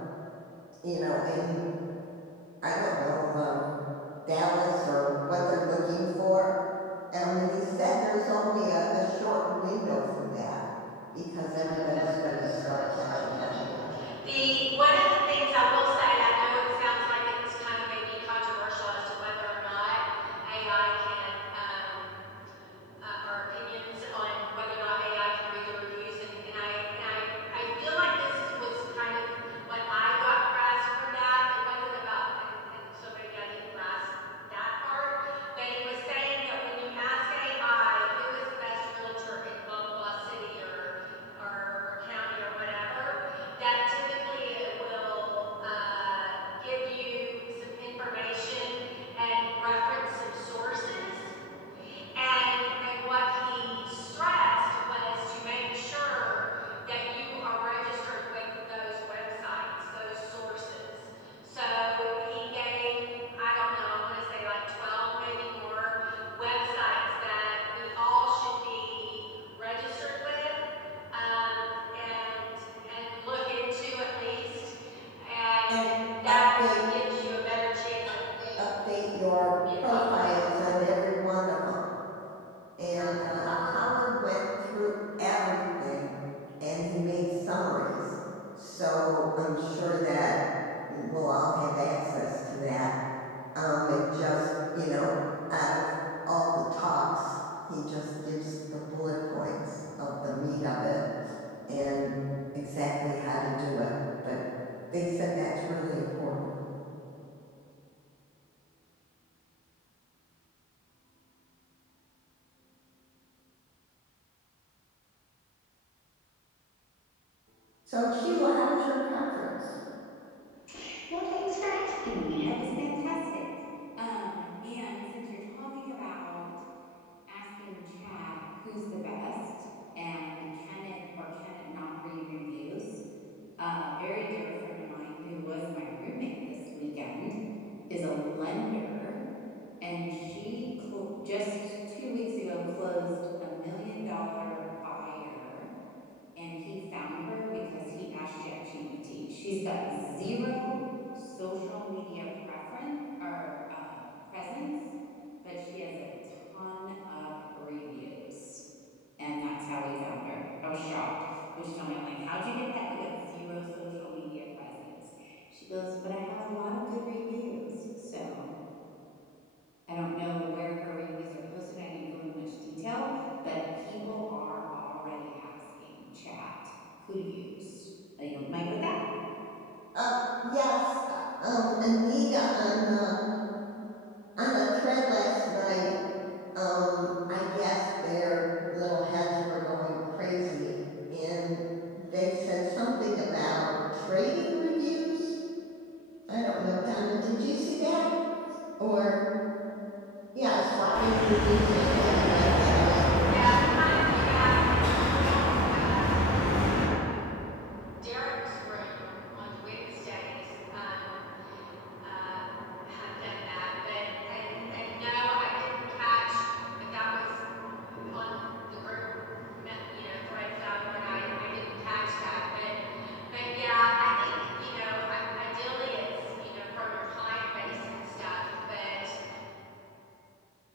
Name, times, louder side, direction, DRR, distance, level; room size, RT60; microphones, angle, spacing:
voice 1, 0.8-1.6 2.6-3.7 4.3-6.5 7.1-10.6 11.1-13.7 74.5-74.6 75.7-75.9 76.3-76.8 78.6-79.5 79.8-81.8 82.8-84.9 85.2-86.2 86.6-88.0 88.6-90.4 90.9-92.9 93.5-94.5 94.7-95.2 95.5-95.9 96.3-97.4 97.7-101.3 101.7-102.2 102.5-103.9 104.2-104.4 104.9-106.5 117.9-119.8 179.9-183.2 184.4-185.9 186.5-190.8 191.1-191.6 191.9-195.4 196.3-198.1 198.4-198.5 198.8-199.3 200.3-204.7, equal, 45° right, -8 dB, 0.3 m, -29 dB
voice 2, 11.4-75.9 76.2-76.5 76.9-78.6 79.7-80.7 82.8-83.9 201.6-229.4, equal, 5° right, -13 dB, 0.7 m, -32 dB
voice 3, 120.6-123.5 124.0-126.5 127.3-129.4 129.9-132.9 133.6-137.4 137.9-139.2 139.8-145.7 146.4-150.8 151.1-154.7 155.4-158.6 159.2-168.5 169.9-176.7 177.1-177.9 178.2-179.0, equal, 45° left, -8 dB, 0.5 m, -37 dB
sound 1, 200.9-206.9, equal, 90° left, 0.7 m, -26 dB
3.8 x 2.1 x 2.3 m, 2.9 s
head